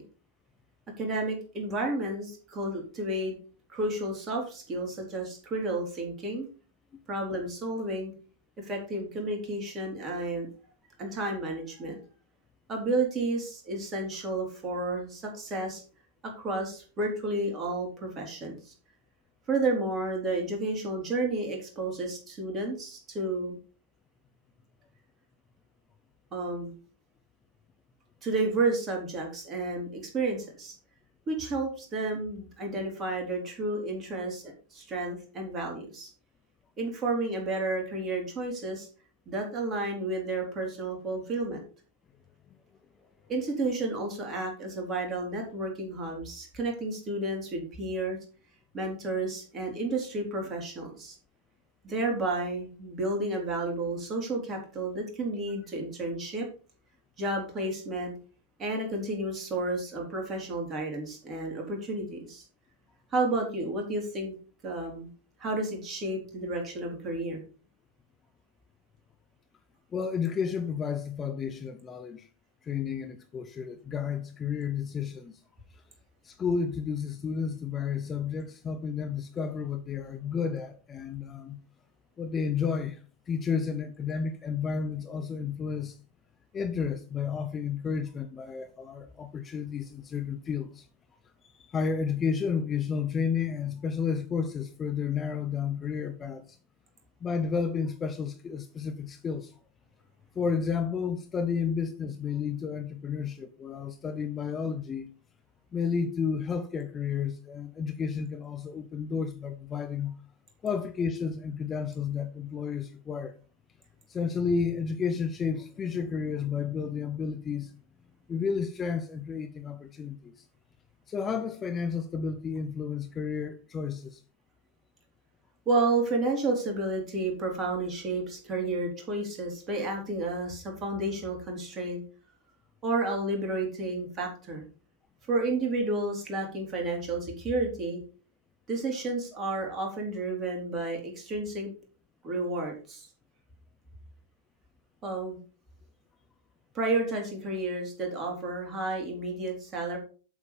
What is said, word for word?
Academic environments cultivate crucial soft skills such as critical thinking, problem solving, effective communication, and, and time management. Abilities essential for success across virtually all professions. Furthermore, the educational journey exposes students to um, to diverse subjects and experiences, which helps them identify their true interests, strengths, and values, informing a better career choices that align with their personal fulfillment. Institutions also act as a vital networking hubs, connecting students with peers, mentors, and industry professionals, thereby building a valuable social capital that can lead to internship, job placement, and a continuous source of professional guidance and opportunities. How about you? What do you think? Um, how does it shape the direction of a career? Well, education provides the foundation of knowledge, training, and exposure that guides career decisions. School introduces students to various subjects, helping them discover what they are good at and um, what they enjoy. Teachers and academic environments also influence interest by offering encouragement by our opportunities in certain fields. Higher education, vocational training, and specialized courses further narrow down career paths by developing special sk- specific skills. For example, studying business may lead to entrepreneurship, while studying biology may lead to healthcare careers, and education can also open doors by providing qualifications and credentials that employers require. Essentially, education shapes future careers by building abilities, revealing strengths, and creating opportunities. So, how does financial stability influence career choices? Well, financial stability profoundly shapes career choices by acting as a foundational constraint or a liberating factor. For individuals lacking financial security, decisions are often driven by extrinsic rewards, um, prioritizing careers that offer high immediate salary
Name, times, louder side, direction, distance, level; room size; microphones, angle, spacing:
voice 1, 1.0-3.3 3.7-6.5 7.1-8.1 8.6-10.5 11.0-12.0 12.7-15.8 16.4-18.7 19.5-23.6 26.3-26.7 28.2-30.7 31.3-36.1 36.8-38.9 39.3-41.6 43.3-48.2 48.7-51.2 51.8-56.5 57.2-58.1 58.6-62.4 63.1-64.3 64.6-65.1 65.4-67.4 125.7-132.0 132.8-134.7 135.3-138.0 138.7-141.7 142.2-143.1 145.0-145.4 146.7-150.0, right 2 dB, 25° right, 4.1 m, -31 dB
voice 2, 69.9-72.3 72.6-75.3 75.7-75.8 76.2-81.6 82.2-83.0 83.3-86.0 86.5-90.9 91.4-96.6 97.2-99.5 100.3-105.1 105.7-110.2 110.6-113.4 114.1-117.7 118.3-120.4 121.1-124.2, left 6 dB, 20° left, 0.8 m, -31 dB
8.0 x 7.3 x 5.2 m
figure-of-eight pair, 90°, 0 cm